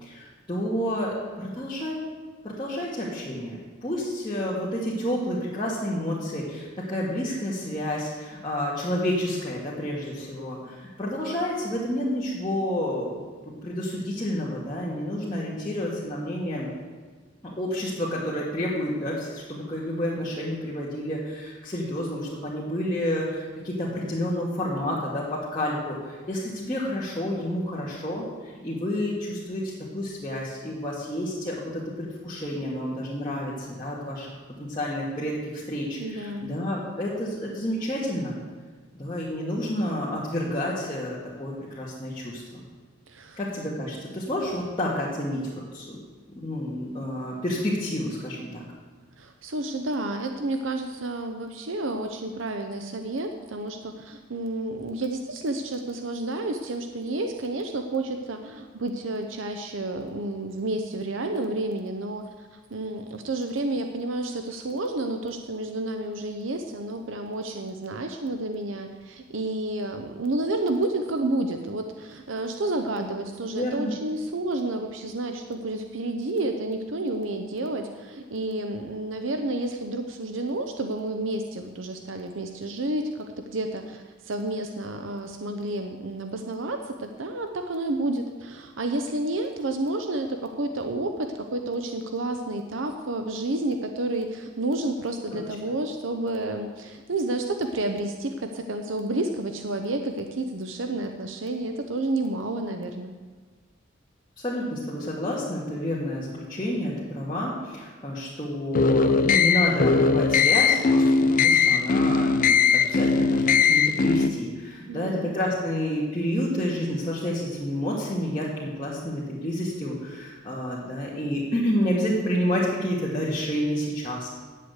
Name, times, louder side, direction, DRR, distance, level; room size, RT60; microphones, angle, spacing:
voice 1, 0.0-2.0 2.4-13.2 13.6-16.7 17.4-34.3 34.6-38.4 38.9-42.6 43.4-46.0 46.4-48.6 73.5-73.9 95.3-95.5 104.4-124.3, equal, 25° left, -8 dB, 2.0 m, -29 dB
voice 2, 36.0-36.6 43.1-43.4 49.2-103.1 114.9-115.3, right 2 dB, 80° right, 5 dB, 0.8 m, -30 dB
sound 1, 108.7-114.3, left 5 dB, 45° left, 0.6 m, -20 dB
9.8 x 7.6 x 8.1 m, 1.5 s
head